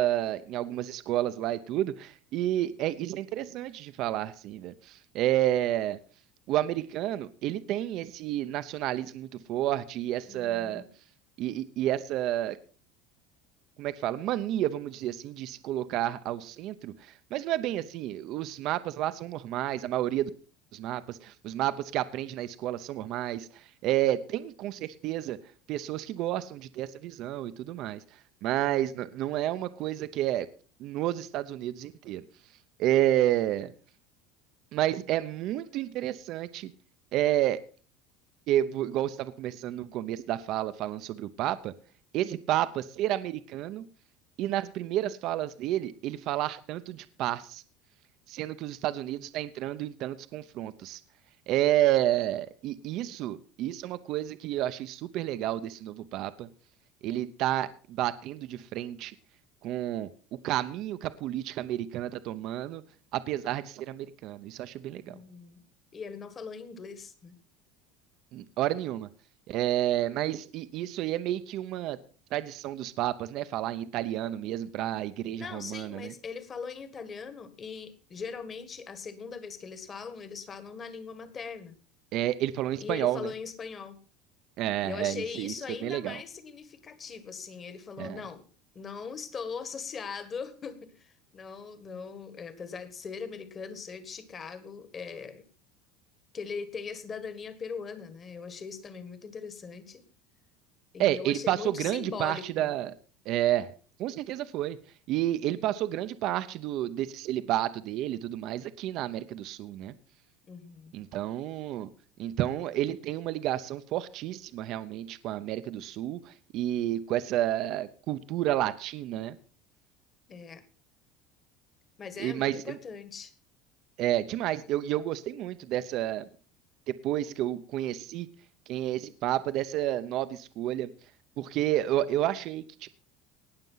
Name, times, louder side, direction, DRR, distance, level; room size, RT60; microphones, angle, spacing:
voice 1, 0.0-6.0 6.5-10.8 11.4-12.6 13.8-20.3 20.7-25.4 25.7-28.0 28.4-30.5 30.8-32.2 32.8-33.7 34.7-36.7 37.1-37.6 38.5-41.7 42.1-43.8 44.4-47.6 48.3-51.0 51.5-56.5 57.0-59.1 59.6-60.1 60.4-62.8 63.1-65.1 68.3-69.1 69.5-72.0 72.3-76.1 82.1-83.2 84.6-85.5 85.8-86.2 88.0-88.2 101.0-102.9 103.3-103.7 104.0-104.8 105.1-109.9 110.9-111.9 112.2-119.4 122.2-122.8 124.0-126.2 126.9-128.3 128.7-130.9 131.4-132.9, right 13 dB, 55° right, 12 dB, 0.8 m, -30 dB
voice 2, 10.3-10.9 65.1-65.6 65.9-67.3 75.4-81.8 82.8-84.0 84.8-88.4 88.7-95.4 96.3-100.0 100.9-102.7 110.5-111.0 120.3-120.6 122.0-123.3, left 5 dB, 25° left, 11 dB, 1.7 m, -40 dB
18.5 x 6.8 x 5.7 m, 0.39 s
cardioid pair, 140°, 0 cm